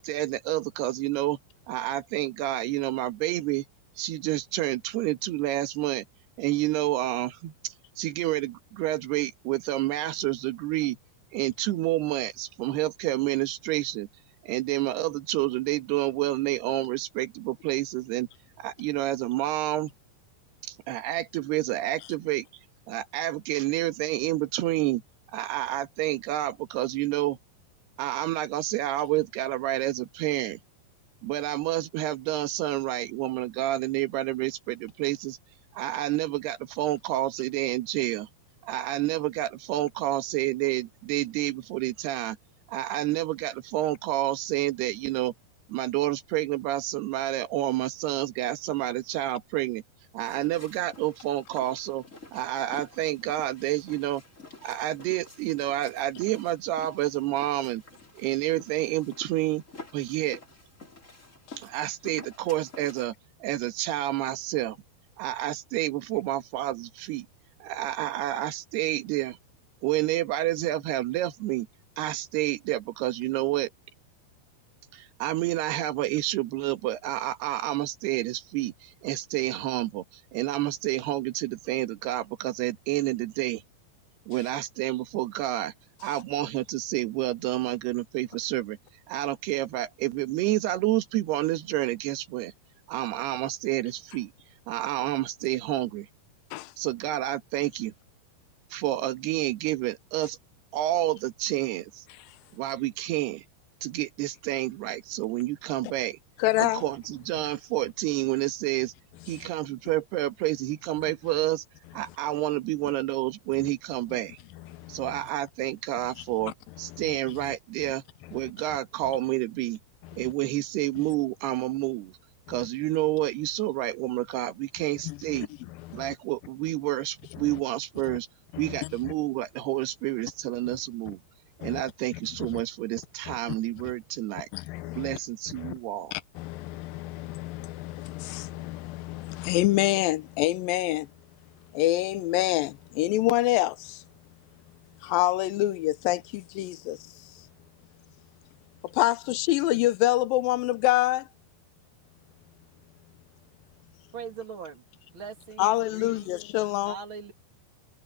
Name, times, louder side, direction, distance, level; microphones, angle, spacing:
voice 1, 0.0-1.4 1.7-3.7 4.0-6.1 6.4-11.0 11.3-14.1 14.4-18.3 18.6-19.9 20.6-22.5 22.9-25.0 25.3-27.4 28.0-30.6 31.2-35.4 35.7-38.3 38.6-42.4 42.7-45.3 45.7-49.8 50.1-52.0 52.3-54.2 54.6-57.8 58.2-59.6 59.9-60.4 61.6-63.1 63.4-64.8 65.2-67.3 67.6-69.4 69.8-71.7 72.0-73.7 74.9-83.6 84.3-85.7 86.0-88.8 89.1-92.5 92.9-94.3 94.7-96.1 96.8-97.9 98.7-100.4 100.7-102.1 102.5-103.4 103.8-106.2 106.6-108.9 109.3-111.6 111.9-114.4 114.9-116.5 116.8-118.0 118.3-119.8 120.1-122.1 122.5-125.5 125.9-128.3 128.6-131.2 131.6-134.5 134.9-136.1, right 15 dB, 75° right, 3.3 m, -29 dB
sound 1, 50.2-63.1, left 3 dB, 20° left, 4.5 m, -49 dB
voice 2, 106.4-106.8 114.7-115.0 125.1-125.5 125.9-126.2 128.5-128.6 131.6-131.8 132.4-132.5 133.3-133.4 134.5-135.2 135.6-135.7 136.1-141.1 141.7-144.0 145.0-147.0 148.9-151.3 155.6-157.0, left 16 dB, 75° left, 2.2 m, -26 dB
voice 3, 154.1-154.8 155.1-156.3 156.8-157.3, right 6 dB, 35° right, 2.8 m, -40 dB
omnidirectional pair, 4.8 m